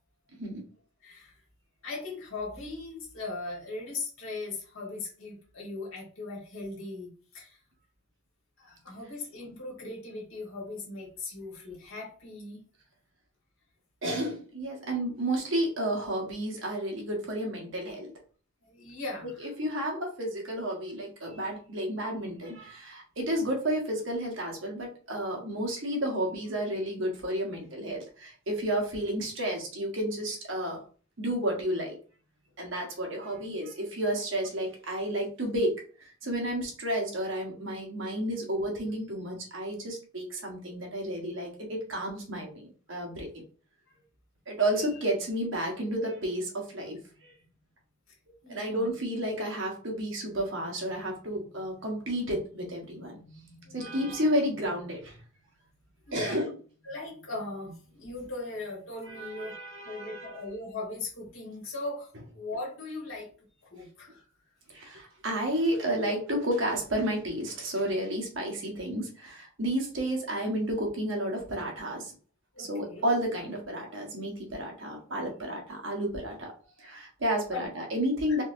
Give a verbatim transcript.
I think hobbies uh, reduce stress, hobbies keep you active and healthy. Hobbies improve creativity, hobbies makes you feel happy. Yes, and mostly uh, hobbies are really good for your mental health. Yeah, Like if you have a physical hobby like uh, bad playing badminton, it is good for your physical health as well, but uh, mostly the hobbies are really good for your mental health. If you are feeling stressed, you can just uh, do what you like, and that's what your hobby is. If you are stressed, like I like to bake, so when I'm stressed or I'm my mind is overthinking too much, I just bake something that I really like, and it calms my main, uh, brain. It also gets me back into the pace of life, and I don't feel like I have to be super fast or I have to uh, compete it with everyone. So it keeps you very grounded. yeah. Like uh, you told, uh, told me your favorite, uh, your hobby is cooking. So, what do you like to cook? I uh, like to cook as per my taste, so really spicy things. These days, I am into cooking a lot of parathas. So Okay. all the kind of parathas, methi paratha, palak paratha, aloo paratha, pyaz paratha, anything that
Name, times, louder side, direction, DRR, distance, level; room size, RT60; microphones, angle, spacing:
voice 1, 1.0-1.3 1.8-7.6 8.6-12.6 18.6-19.5 48.4-48.9 53.6-54.1 56.1-56.4 56.8-59.5 59.8-63.3 63.6-64.2 72.5-73.1 77.5-77.7 78.3-78.4, left 2 dB, 90° left, -3 dB, 1.5 m, -39 dB
voice 2, 14.0-18.1 19.2-19.3 19.6-30.8 31.2-31.9 32.6-43.4 44.5-47.3 48.5-55.2 56.1-56.5 59.0-60.4 64.7-72.1 72.6-76.5 76.8-78.4, right 1 dB, 70° right, 0 dB, 1.3 m, -31 dB
4.2 x 2.8 x 2.6 m, 0.40 s
head